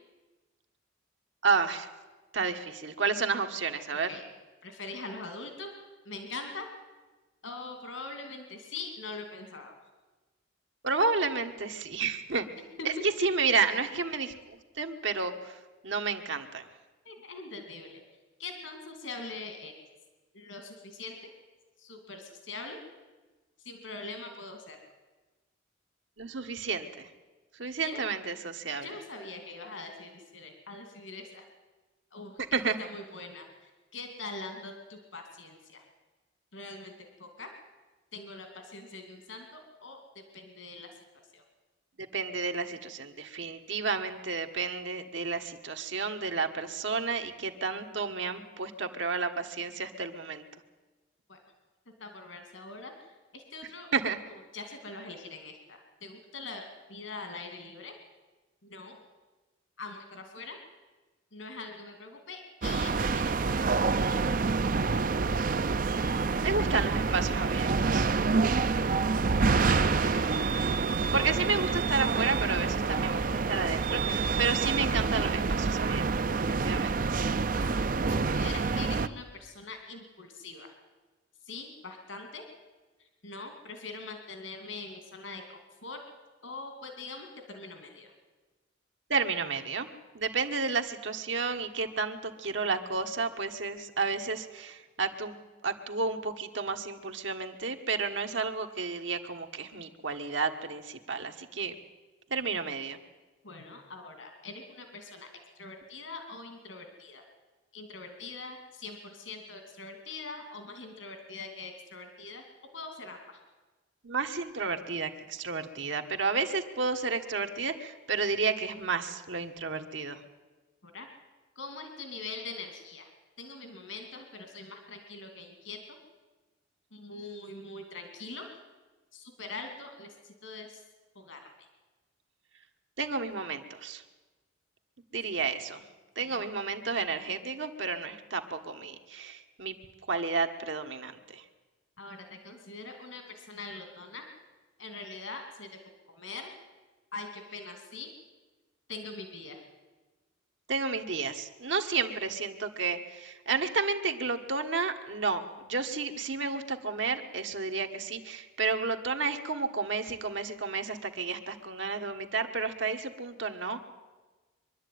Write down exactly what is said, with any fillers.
Ah, está difícil. ¿Cuáles son las opciones? A ver. Ok. ¿Preferís a los adultos? Me encanta. O probablemente sí, no lo he pensado. Probablemente sí. Es que sí, mira, no es que me disgusten, pero no me encantan. Es entendible. ¿Qué tan sociable eres? ¿Lo suficiente? ¿Súper sociable? Sin problema puedo serlo. Lo suficiente. Yo, Suficientemente yo sociable. sabía que ibas a decidir, a decidir esa. Uh, esta está muy buena. ¿Qué tal anda tu paciencia? ¿Realmente poca? ¿Tengo la paciencia de un santo o depende de la situación? Depende de la situación. Definitivamente depende de la situación, de la persona y qué tanto me han puesto a prueba la paciencia hasta el momento. Bueno, está por verse ahora. Este otro, uh, ya sé cuál vas a elegir en esta. ¿Te gusta la vida al aire libre? No. ¿Amo estar afuera? No es algo que me preocupe. Y sí. Me gustan los espacios abiertos. Porque sí me gusta estar afuera, pero a veces también me gusta estar adentro. Pero sí me encantan los espacios abiertos, definitivamente. ¿Eres una persona impulsiva? Sí, bastante. No, prefiero mantenerme en mi zona de confort o pues digamos que término medio. Término medio. Depende de la situación y qué tanto quiero la cosa, pues es, a veces actúo, actúo un poquito más impulsivamente, pero no es algo que diría como que es mi cualidad principal. Así que término medio. Bueno, ahora, ¿eres una persona extrovertida o introvertida? Introvertida, cien por ciento extrovertida o más introvertida que extrovertida, o puedo ser ambas. Más introvertida que extrovertida, pero a veces puedo ser extrovertida, pero diría que es más lo introvertido. Ahora, ¿cómo es tu nivel de energía? Tengo mis momentos, pero soy más tranquilo que inquieto, muy, muy tranquilo, súper alto, necesito desfogarme. Tengo mis momentos, diría eso. Tengo mis momentos energéticos, pero no es tampoco mi, mi cualidad predominante. Ahora, ¿te considero una persona glotona? En realidad, soy de poco comer. Ay, qué pena, sí. Tengo mi día. Tengo mis días. No siempre siento que, honestamente, glotona, no. Yo sí, sí me gusta comer, eso diría que sí, pero glotona es como comes y comes y comes hasta que ya estás con ganas de vomitar, pero hasta ese punto no.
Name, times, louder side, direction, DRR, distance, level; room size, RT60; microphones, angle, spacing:
voice 1, 1.4-1.9 2.3-4.1 10.8-12.4 13.2-15.5 15.8-16.6 26.2-27.1 27.6-28.9 32.5-32.8 42.1-50.4 53.9-54.2 66.4-68.1 71.1-76.0 76.4-77.0 89.1-89.9 90.1-95.3 95.6-101.7 102.3-103.0 114.0-120.2 133.0-134.0 135.1-135.8 136.2-139.7 140.1-141.4 150.7-163.8, right 4 dB, 70° right, 5 dB, 1.5 m, -31 dB
voice 2, 4.6-6.7 7.4-9.8 12.8-13.0 17.0-18.0 18.4-19.9 20.3-21.3 21.8-22.8 23.6-24.8 27.8-28.0 28.8-31.5 32.1-35.8 36.5-37.5 38.1-40.0 40.3-40.9 41.3-41.4 51.3-51.4 52.0-53.9 54.3-56.6 56.9-57.9 58.6-59.0 59.8-60.6 61.3-63.6 63.9-65.0 69.4-70.8 77.6-80.7 81.4-82.5 83.0-86.0 86.4-88.1 103.4-105.3 105.6-107.2 107.7-112.4 112.7-113.4 120.8-121.1 121.6-123.1 123.4-125.8 126.9-128.4 129.1-130.8 131.1-131.7 135.3-135.4 136.2-136.5 142.0-144.2 144.8-145.7 146.1-146.5 147.1-148.1 148.9-149.6, left 3 dB, 80° left, 5 dB, 2.6 m, -43 dB
sound 1, 62.6-79.1, right 4 dB, 45° right, 0.5 m, -27 dB
23.5 x 12.0 x 9.4 m, 1.2 s
head